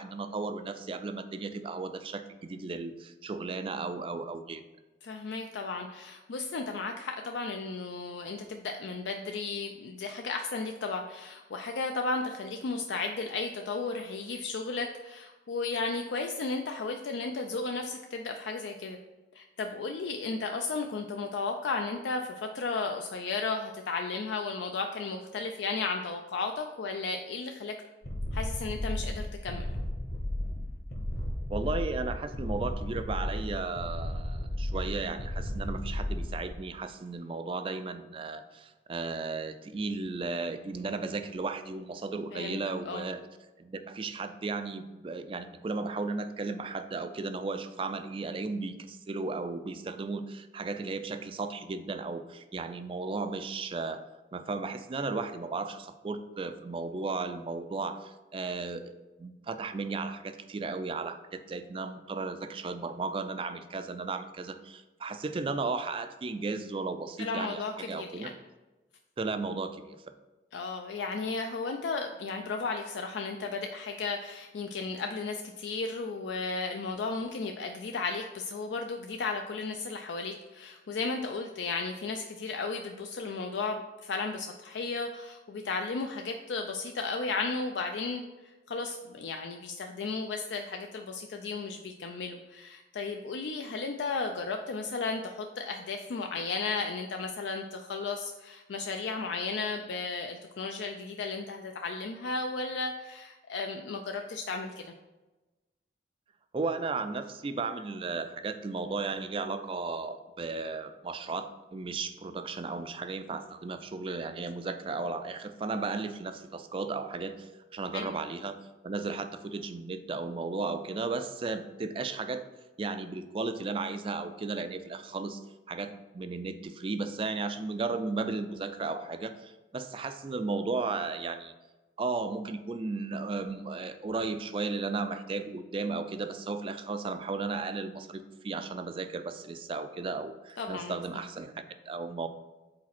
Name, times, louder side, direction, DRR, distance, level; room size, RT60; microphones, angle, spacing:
voice 1, 0.0-4.6 31.5-43.2 43.6-54.0 54.3-58.9 59.2-68.3 69.2-69.9 106.5-118.6 118.8-122.5 122.8-125.4 125.7-131.5 132.0-142.3, right 3 dB, 30° right, 10 dB, 0.3 m, -35 dB
voice 2, 5.0-19.0 19.3-27.8 28.3-29.7 42.3-42.6 42.9-43.1 67.2-68.3 70.5-104.9 117.9-118.1 140.6-141.0, left 4 dB, 75° left, 4 dB, 0.4 m, -34 dB
sound 1, 28.0-36.5, left 1 dB, 45° left, 1.0 m, -34 dB
4.8 x 4.1 x 5.8 m, 1.1 s
head